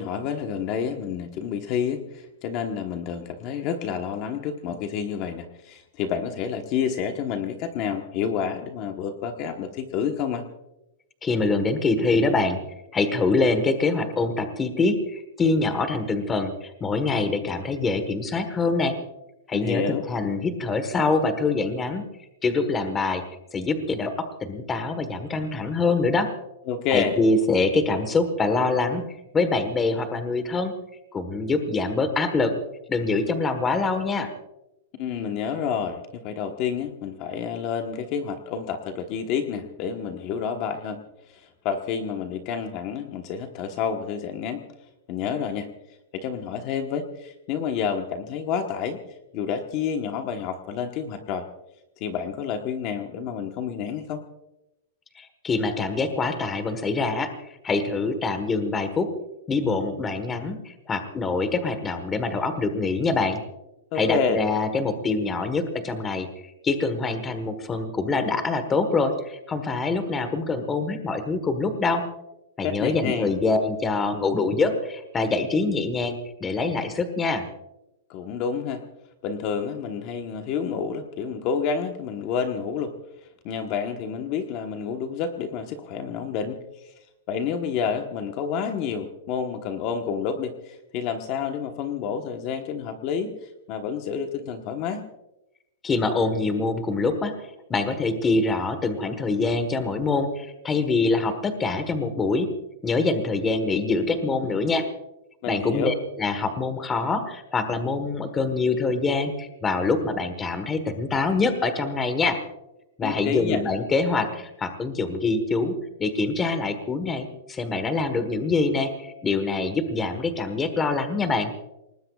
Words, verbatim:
Hỏi với là gần đây á, mình, à, chuẩn bị thi á, cho nên là mình thường cảm thấy rất là lo lắng trước mỗi kỳ thi như vậy nè. Thì bạn có thể là chia sẻ cho mình cái cách nào hiệu quả để mà vượt qua cái áp lực thi cử hay không ạ? Khi mà gần đến kỳ thi đó bạn, hãy thử lên cái kế hoạch ôn tập chi tiết, chia nhỏ thành từng phần mỗi ngày để cảm thấy dễ kiểm soát hơn nè. Hãy nhớ thực Hiểu, hành hít thở sâu và thư giãn ngắn trước lúc làm bài sẽ giúp cho đầu óc tỉnh táo và giảm căng thẳng hơn nữa đó. ok, Hãy chia sẻ cái cảm xúc và lo lắng với bạn bè hoặc là người thân cũng giúp giảm bớt áp lực, đừng giữ trong lòng quá lâu nha. ừm, mình nhớ rồi. Như vậy đầu tiên á, mình phải, a, lên cái kế hoạch ôn tập thật là chi tiết nè, để mình hiểu rõ bài hơn. Và khi mà mình bị căng thẳng á, mình sẽ hít thở sâu và thư giãn ngắn. Mình nhớ rồi nha. Vậy cho mình hỏi thêm với, nếu mà giờ mình cảm thấy quá tải, dù đã chia nhỏ bài học và lên kế hoạch rồi, thì bạn có lời khuyên nào để mà mình không bị nản hay không? Khi mà cảm giác quá tải vẫn xảy ra á, hãy thử tạm dừng vài phút, đi bộ một đoạn ngắn hoặc đổi các hoạt động để mà đầu óc được nghỉ nha bạn. Hãy đặt Ok, ra cái mục tiêu nhỏ nhất ở trong ngày, chỉ cần hoàn thành một phần cũng là đã là tốt rồi, không phải lúc nào cũng cần ôn hết mọi thứ cùng lúc đâu. Phải cách nhớ này dành hay, thời gian cho ngủ đủ giấc và giải trí nhẹ nhàng để lấy lại sức nha. cũng đúng ha. Bình thường á, mình hay ng thiếu ngủ lắm, kiểu, mình cố gắng á, cái mình quên ngủ luôn. Nhờ bạn thì mình biết là mình ngủ đủ giấc để mà sức khỏe mình ổn định. Vậy nếu bây giờ á, mình có quá nhiều môn mà cần ôn cùng lúc đi, thì làm sao để mà phân bổ thời gian cho nó hợp lý mà vẫn giữ được tinh thần thoải mái? Khi mà ôn nhiều môn cùng lúc á, bạn có thể chia rõ từng khoảng thời gian cho mỗi môn thay vì là học tất cả trong một buổi. Nhớ dành thời gian nghỉ giữa các môn nữa nha. Mình Bạn cũng hiểu, nên là học môn khó hoặc là môn mà cần nhiều thời gian vào lúc mà bạn cảm thấy tỉnh táo nhất ở trong ngày nha. Và nhất hãy trí dùng nha. bản kế hoạch hoặc ứng dụng ghi chú để kiểm tra lại cuối ngày xem bạn đã làm được những gì nè. Điều này giúp giảm cái cảm giác lo lắng nha bạn.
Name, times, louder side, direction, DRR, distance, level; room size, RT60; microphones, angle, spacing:
voice 1, 0.0-10.4 19.5-20.0 26.7-27.2 35.0-41.0 41.3-44.6 45.1-45.7 46.1-49.0 49.3-51.5 52.0-54.2 63.9-64.4 72.6-73.3 78.1-78.8 79.2-83.0 83.4-86.6 87.3-93.3 93.7-95.0 105.4-105.9 113.0-113.6, left 7 dB, 30° left, 6 dB, 1.2 m, -29 dB
voice 2, 11.2-12.6 12.9-18.9 19.5-22.0 22.4-23.2 23.5-26.3 26.9-29.0 29.3-30.7 31.1-32.5 32.9-34.3 55.2-57.3 57.6-59.1 59.5-63.4 63.9-66.3 66.6-72.0 72.6-77.4 95.8-97.3 97.7-102.5 102.8-104.9 105.5-112.4 113.0-115.7 116.0-121.5, left 3 dB, 10° left, 9 dB, 1.3 m, -25 dB
28.5 x 19.5 x 2.4 m, 0.92 s
supercardioid pair, 175°, 0 cm